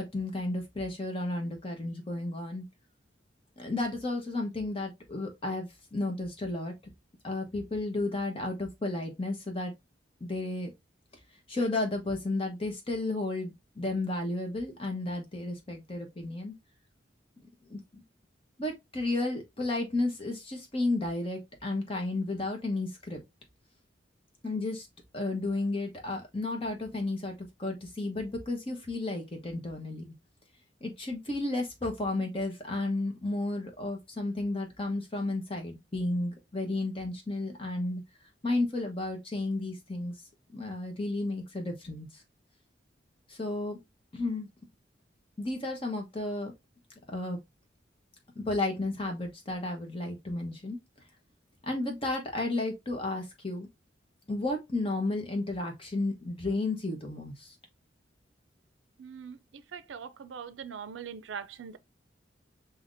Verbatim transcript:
certain kind of pressure or undercurrents going on. That is also something that uh, I've noticed a lot. Uh, people do that out of politeness so that they show the other person that they still hold them valuable and that they respect their opinion. But real politeness is just being direct and kind without any script, and just uh, doing it uh, not out of any sort of courtesy, but because you feel like it internally. It should feel less performative and more of something that comes from inside, being very intentional and mindful about saying these things uh, really makes a difference. So, these are some of the uh, politeness habits that I would like to mention. And with that, I'd like to ask you, what normal interaction drains you the most? Hmm, if I talk about the normal interaction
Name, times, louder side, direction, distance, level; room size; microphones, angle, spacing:
voice 1, 0.0-2.6 3.6-6.7 7.2-9.7 10.2-10.7 11.5-16.5 17.7-18.0 18.6-23.2 24.4-24.9 25.1-30.1 30.8-38.0 38.4-40.2 40.5-42.1 43.3-43.8 44.1-44.5 45.4-46.5 47.1-47.4 48.3-50.8 51.6-53.7 54.3-57.5, left 2 dB, 30° left, 1.1 m, -33 dB
voice 2, 59.0-59.4 59.7-61.8, right 7 dB, 85° right, 0.4 m, -41 dB
5.7 x 2.8 x 2.6 m
head